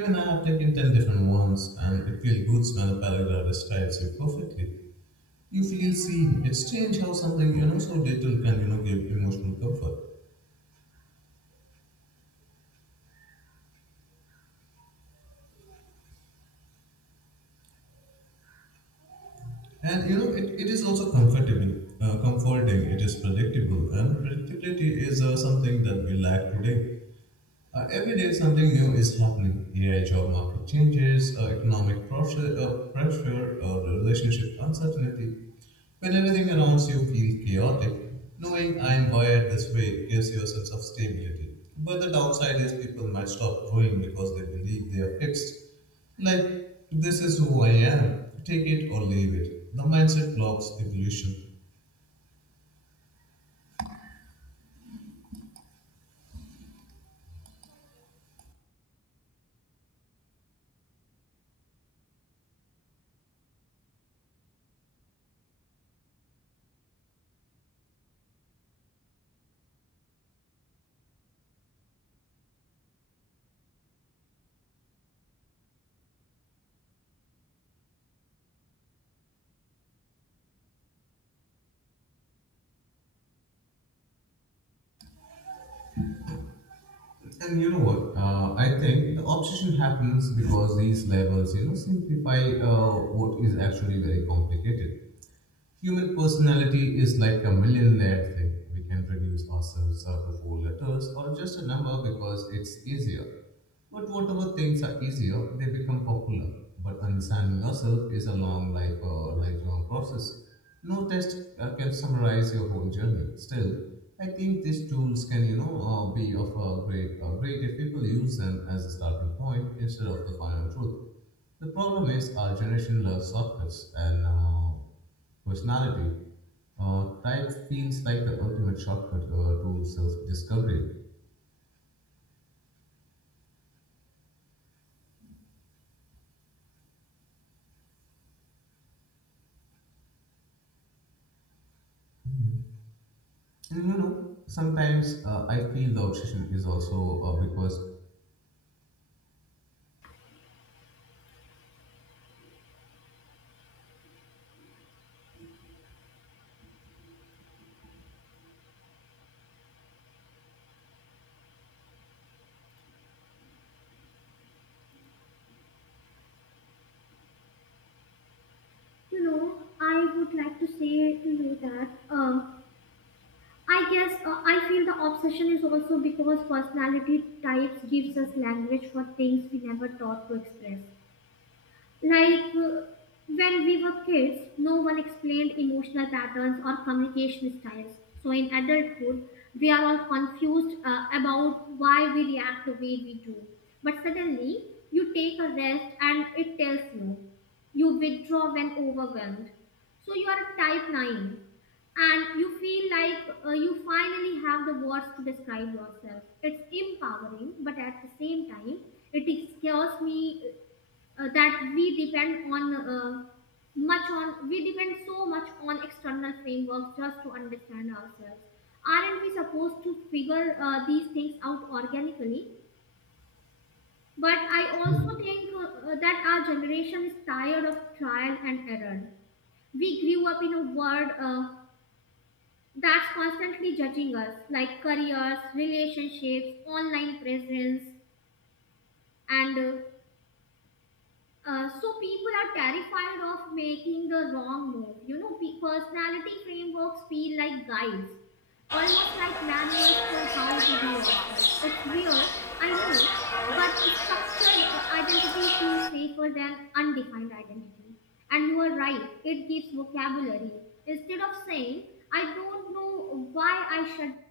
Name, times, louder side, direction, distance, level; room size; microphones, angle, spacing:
voice 1, 0.0-4.7 5.5-10.0 15.5-15.7 19.1-26.9 27.7-35.4 36.0-45.5 46.2-46.5 46.9-48.2 48.5-51.4 53.8-54.1 54.8-55.5 56.3-56.5 85.2-86.4 86.7-94.9 95.8-103.3 103.9-106.5 106.8-110.3 110.8-113.8 114.2-120.9 121.6-124.8 125.5-126.2 126.8-130.9 142.2-142.6 143.7-147.8 155.4-155.5 224.9-225.0, right 1 dB, 90° right, 5.3 m, -26 dB
voice 2, 169.1-172.6 173.4-180.9 182.0-182.9 183.3-188.0 188.2-193.5 193.8-197.2 197.7-199.5 200.1-201.4 202.0-208.8 209.1-210.5 211.2-213.3 213.8-218.4 218.8-222.5 224.2-229.1 229.7-231.6 232.7-237.8 239.3-239.9 241.4-248.2 248.7-253.2 253.5-258.0 258.3-264.2, left 3 dB, 55° left, 1.1 m, -28 dB
Chirp tweet, 248.7-255.9, left 3 dB, 10° left, 1.7 m, -27 dB
26.0 x 20.0 x 7.8 m
head